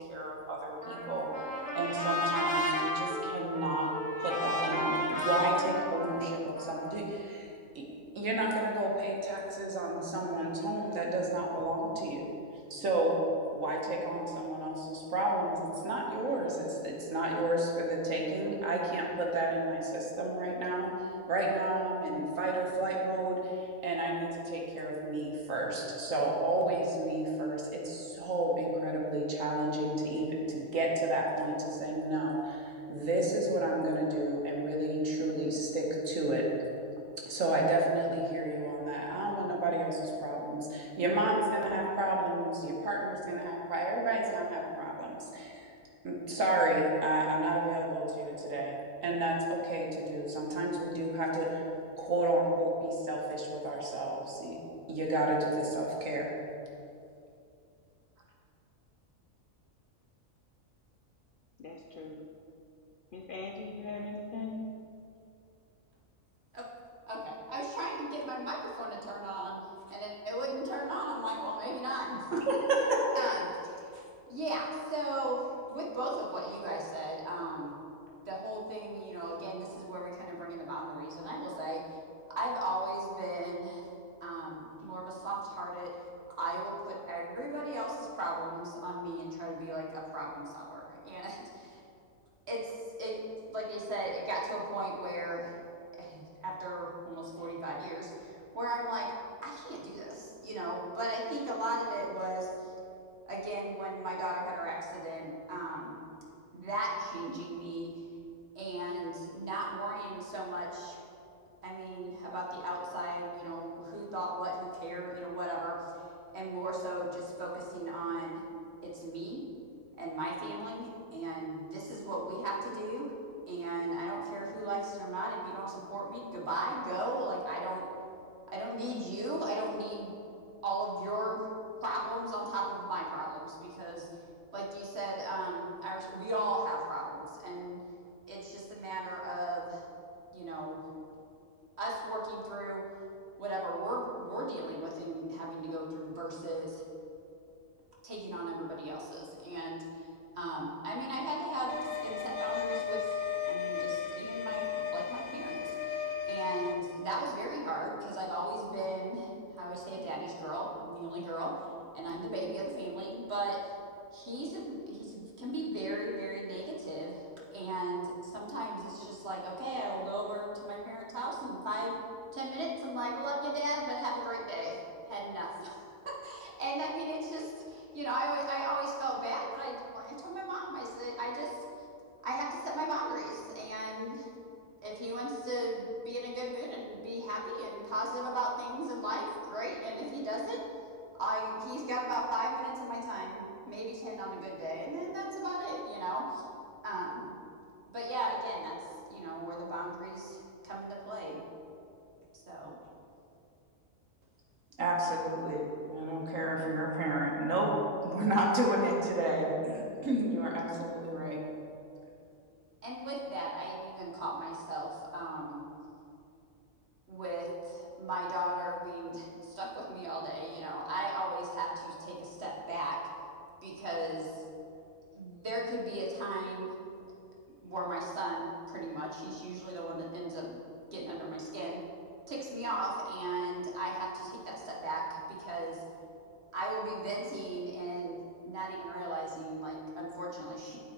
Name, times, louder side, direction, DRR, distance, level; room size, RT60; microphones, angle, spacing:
voice 1, 0.0-3.9 4.2-7.5 7.7-12.3 12.7-13.2 13.5-20.9 21.3-36.4 37.3-45.7 46.0-48.7 49.0-51.6 52.0-54.6 54.9-56.3 72.5-72.6 72.9-73.0 204.8-207.7 208.0-211.4, right 1 dB, 75° right, -1 dB, 1.6 m, -31 dB
Trumpet, 0.8-7.1, left 1 dB, 5° left, 0.7 m, -33 dB
voice 2, 61.6-62.3 63.1-64.7, left 3 dB, 55° left, -1 dB, 0.6 m, -40 dB
voice 3, 67.1-69.6 69.9-72.5 73.1-74.0 74.3-77.8 78.3-82.0 82.3-83.9 84.2-86.0 86.4-91.8 92.5-92.7 93.0-93.2 93.5-95.6 96.0-99.1 99.4-102.7 103.3-106.0 106.5-108.0 108.5-111.0 111.6-115.9 116.3-118.4 118.8-119.4 120.0-123.1 123.5-127.9 128.5-130.1 130.6-131.5 131.8-134.1 134.5-137.8 138.3-139.8 140.3-140.8 141.8-142.8 143.4-146.8 148.0-150.1 150.3-153.2 153.5-161.5 161.9-163.6 164.1-167.2 167.5-172.0 172.3-174.8 175.1-181.6 182.2-184.3 184.8-190.7 191.2-196.5 196.8-197.4 197.9-198.8 199.1-201.4 202.5-202.8 212.8-215.6 217.1-223.0 223.6-224.4 225.1-226.7 227.6-230.6 230.9-231.8 232.3-235.8 236.5-240.8, right 1 dB, 50° right, -3 dB, 1.5 m, -37 dB
sound 1, 151.7-156.7, left 8 dB, 80° left, 1.3 m, -35 dB
9.1 x 8.1 x 3.0 m, 2.6 s
omnidirectional pair, 1.4 m